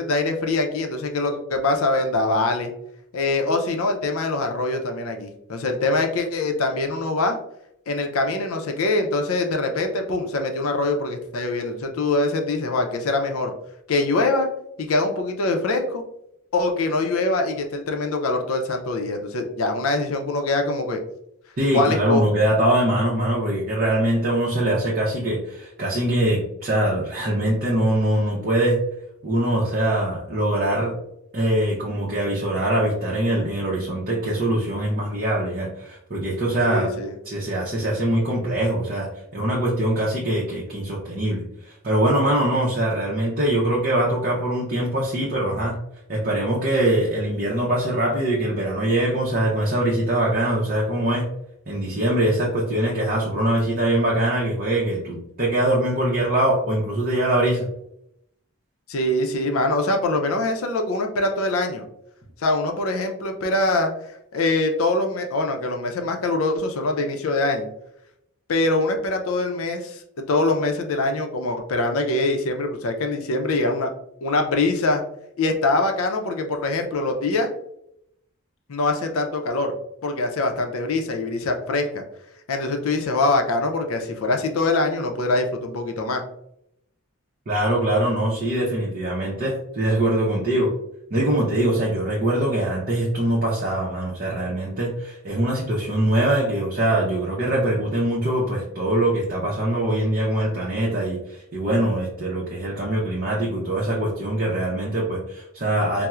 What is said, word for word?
de aire frío aquí, entonces, ¿qué es lo que pasa? Vendavales. Eh, o si no, el tema de los arroyos también aquí. Entonces, el tema es que eh, también uno va en el camino y no sé qué, entonces de repente, pum, se metió un arroyo porque está lloviendo. Entonces tú a veces dices, ¿qué será mejor? ¿Que llueva y que haga un poquito de fresco? ¿O que no llueva y que esté tremendo calor todo el santo día? Entonces, ya una decisión que uno queda como que, Sí, ¿cuál es? claro, uno queda atado de manos, mano, porque es que realmente a uno se le hace casi que, casi que, o sea, realmente no, no, no puede uno, o sea, lograr eh, como que avisorar, avistar en el, en el horizonte qué solución es más viable, ya. Porque esto, o Sí, sea, sí. se, se hace, se hace muy complejo, o sea, es una cuestión casi que, que, que insostenible. Pero bueno, mano, no, o sea, realmente yo creo que va a tocar por un tiempo así, pero ajá. Esperemos que el invierno pase rápido y que el verano llegue con, o sea, con esa brisita bacana, tú sabes cómo es en diciembre, esas cuestiones que, ajá, sobre una visita bien bacana, que juegue, que tú te quedas dormido en cualquier lado o incluso te llega la brisa. Sí, sí, mano. O sea, por lo menos eso es lo que uno espera todo el año. O sea, uno, por ejemplo, espera eh, todos los meses, bueno, que los meses más calurosos son los de inicio de año. Pero uno espera todo el mes, todos los meses del año, como esperando a que llegue diciembre, pues sabes que en diciembre llega una, una brisa y está bacano porque, por ejemplo, los días no hace tanto calor, porque hace bastante brisa y brisa fresca. Entonces tú dices, va bacano, porque si fuera así todo el año, uno pudiera disfrutar un poquito más. Claro, claro, no, sí, definitivamente estoy de acuerdo contigo. No, y como te digo, o sea, yo recuerdo que antes esto no pasaba, mano, o sea, realmente es una situación nueva que, o sea, yo creo que repercute mucho, pues, todo lo que está pasando hoy en día con el planeta y, y bueno, este, lo que es el cambio climático y toda esa cuestión que realmente, pues, o sea,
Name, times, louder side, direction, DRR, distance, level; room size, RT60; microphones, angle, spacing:
voice 1, 0.0-2.7 3.1-7.4 7.9-13.5 13.9-14.5 14.8-16.0 16.5-21.0 21.7-22.2 36.7-37.1 58.9-61.9 62.4-63.9 64.3-67.7 68.5-73.9 74.2-75.0 75.4-77.5 78.7-79.7 80.0-82.0 82.5-86.2, left 2 dB, 70° left, 4 dB, 0.5 m, -23 dB
voice 2, 21.6-28.8 29.2-30.9 31.3-36.9 37.3-45.8 46.1-51.3 51.7-57.7 87.5-90.7 91.1-106.1, right 1 dB, 40° right, -4 dB, 0.5 m, -23 dB
4.2 x 2.0 x 2.3 m, 0.78 s
head